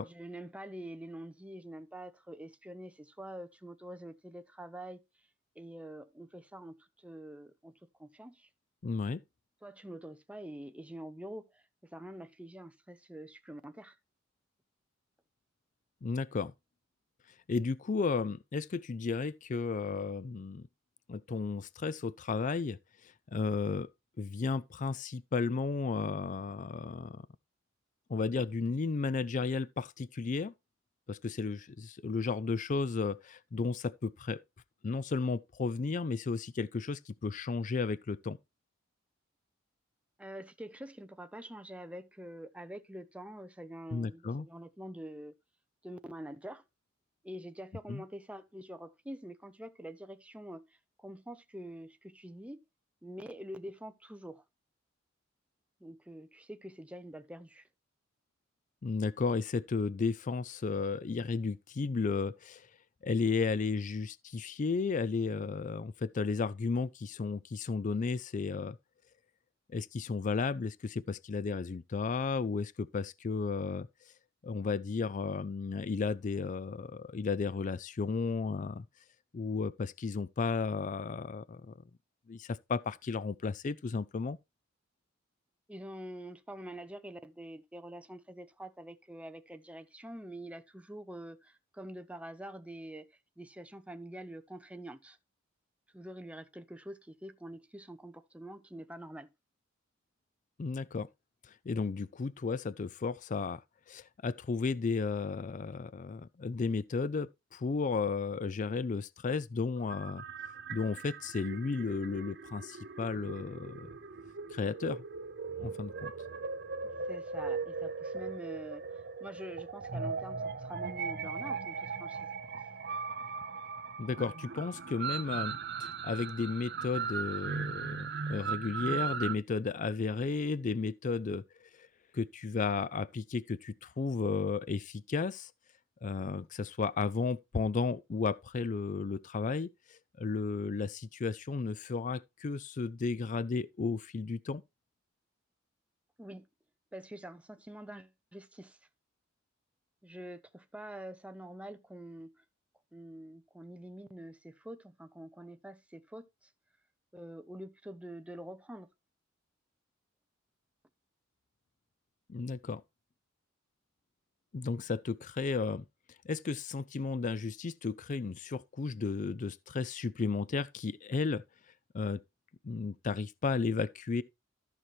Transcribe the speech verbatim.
Je n'aime pas les les non-dits, je n'aime pas être espionnée. C'est soit, heu, tu m'autorises le télétravail et heu, on fait ça en toute, heu, en toute confiance Mouais. soit tu me l'autorises pas et et je viens au bureau. Ça sert à rien de m'affliger un stress, heu, supplémentaire. D'accord et du coup, hem, est-ce que tu dirais que, hem, ton stress au travail, heu, vient principalement, heu, on va dire d'une ligne managériale particulière? Parce que c'est le ch c le genre de choses, heu, dont ça peut pré p non seulement provenir, mais c'est aussi quelque chose qui peut changer avec le temps? Heu, c'est quelque chose qui ne pourra pas changer avec, heu, avec le temps, heu, ça vient ça D'accord. vient honnêtement de de mon manager et j'ai déjà fait Mmh mh. remonter ça à plusieurs reprises, mais quand tu vois que la direction, heu, comprend ce que ce que tu dis, mais le défend toujours. Donc heu, tu sais que c'est déjà une balle perdue. Mmh, d'accord et cette, heu, défense, heu, irréductible, heu, elle est elle est justifiée? Elle est, heu, en fait, les arguments qui sont qui sont donnés, c'est, heu, est-ce qu'ils sont valables? Est-ce que c'est parce qu'il a des résultats? Ou est-ce que parce que, heu, on va dire, hem, il a des, heu, il a des relations, heu, ou, heu, parce qu'ils ont pas, ils savent pas par qui le remplacer, tout simplement? Ils ont en tout cas mon manager, il a des des relations très étroites avec, heu, avec la direction, mais il a toujours, heu, comme de par hasard des des situations familiales, heu, contraignantes. Toujours, il lui arrive quelque chose qui fait qu'on excuse son comportement qui n'est pas normal. Mmh, d'accord et donc du coup, toi, ça te force à à trouver des, heu, des méthodes pour, heu, gérer le stress dont, heu, dont en fait, c'est lui le le le principal, heu, créateur, en fin de compte? C'est ça et ça pousse même, heu, moi je je pense qu'à long terme, ça poussera même au burn-out en toute franchise. D'accord, tu penses que même, hem, avec des méthodes, heu heu, régulières, des méthodes avérées, des méthodes que tu vas appliquer, que tu trouves, heu, efficaces, heu, que ça soit avant, pendant ou après le le travail, le la situation ne fera que se dégrader au fil du temps? Oui, parce que j'ai un sentiment d'injustice. Je trouve pas, heu, ça normal qu'on qu'on qu'on élimine, heu, ses fautes, enfin qu'on qu'on efface ses fautes, heu, au lieu plutôt de de le reprendre. Mmh, d'accord. Donc ça te crée, heu est-ce que ce sentiment d'injustice te crée une surcouche de de stress supplémentaire qui, elle, heu, mmh, tu arrives pas à l'évacuer?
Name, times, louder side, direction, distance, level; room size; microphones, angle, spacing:
voice 1, 0.1-5.0 5.6-8.5 9.6-13.9 40.2-45.3 45.8-46.6 47.2-50.6 51.0-52.6 53.0-54.4 55.8-57.7 85.7-93.1 93.4-95.2 95.9-99.3 117.1-122.3 146.2-146.5 146.9-148.8 150.0-152.4 152.9-156.5 157.1-158.9, right 1 dB, 5° right, 0.7 m, -46 dB
voice 2, 8.8-9.2 16.0-16.5 17.5-20.7 21.1-22.8 23.0-23.9 24.2-27.2 28.1-30.5 31.1-34.4 34.8-38.4 43.9-44.5 47.9-48.0 58.8-62.7 63.0-68.8 69.7-73.9 74.4-78.9 79.3-81.7 82.3-84.4 100.6-101.1 101.5-103.6 103.9-110.2 110.7-114.0 114.5-115.0 115.6-116.1 124.0-131.9 132.1-135.5 136.0-144.6 162.3-162.8 164.5-165.8 166.2-171.4 171.9-172.2 172.6-174.2, left 4 dB, 40° left, 0.4 m, -33 dB
sound 1, 109.8-129.3, right 5 dB, 55° right, 0.8 m, -38 dB
14.0 x 5.8 x 3.1 m
head